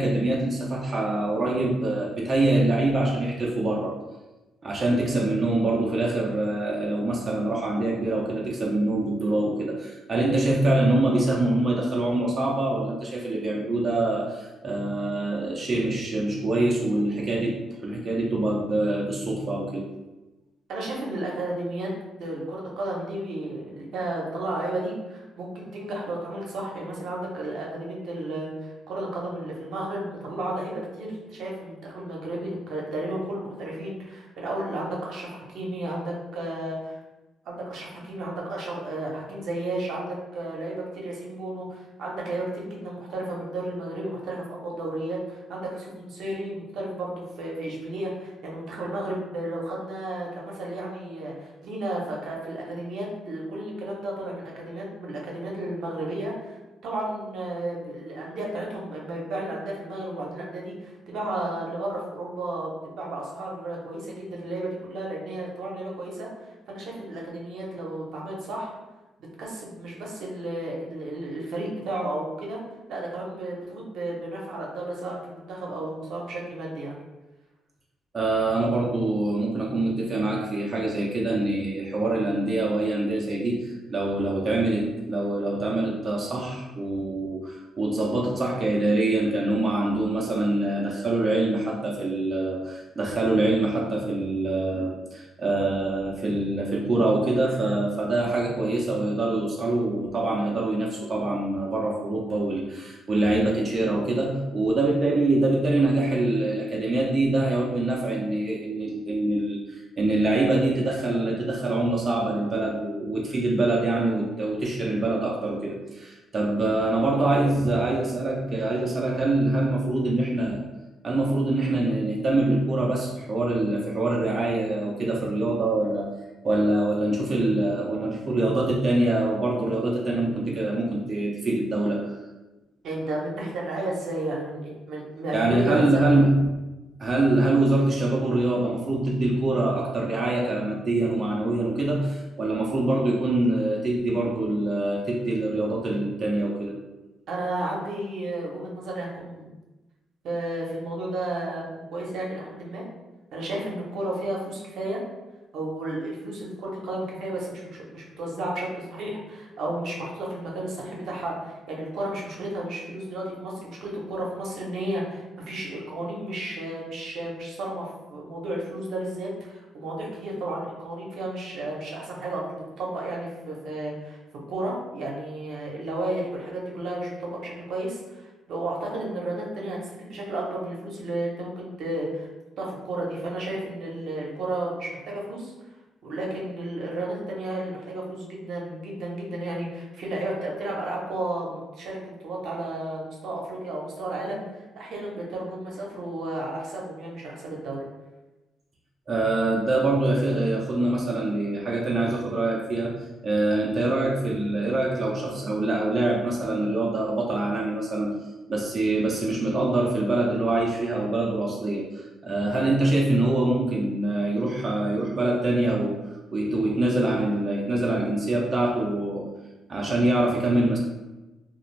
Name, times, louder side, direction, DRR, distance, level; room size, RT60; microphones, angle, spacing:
voice 1, 0.0-4.0 4.6-19.9 78.1-120.6 121.0-126.1 126.4-132.1 135.3-136.5 137.0-146.8 199.1-208.1 208.5-216.0 216.3-219.3 219.7-220.8, right 2 dB, 35° right, -3 dB, 0.5 m, -25 dB
voice 2, 20.7-21.9 22.2-37.0 37.4-56.6 56.8-68.7 69.4-72.6 72.9-77.0 132.8-136.2 147.3-149.5 150.2-152.8 153.3-155.0 155.5-174.2 174.5-182.3 182.6-185.5 186.0-197.9, right 1 dB, 75° right, -2 dB, 0.7 m, -33 dB
2.4 x 2.3 x 3.1 m, 1.1 s
cardioid pair, 90°, 0 cm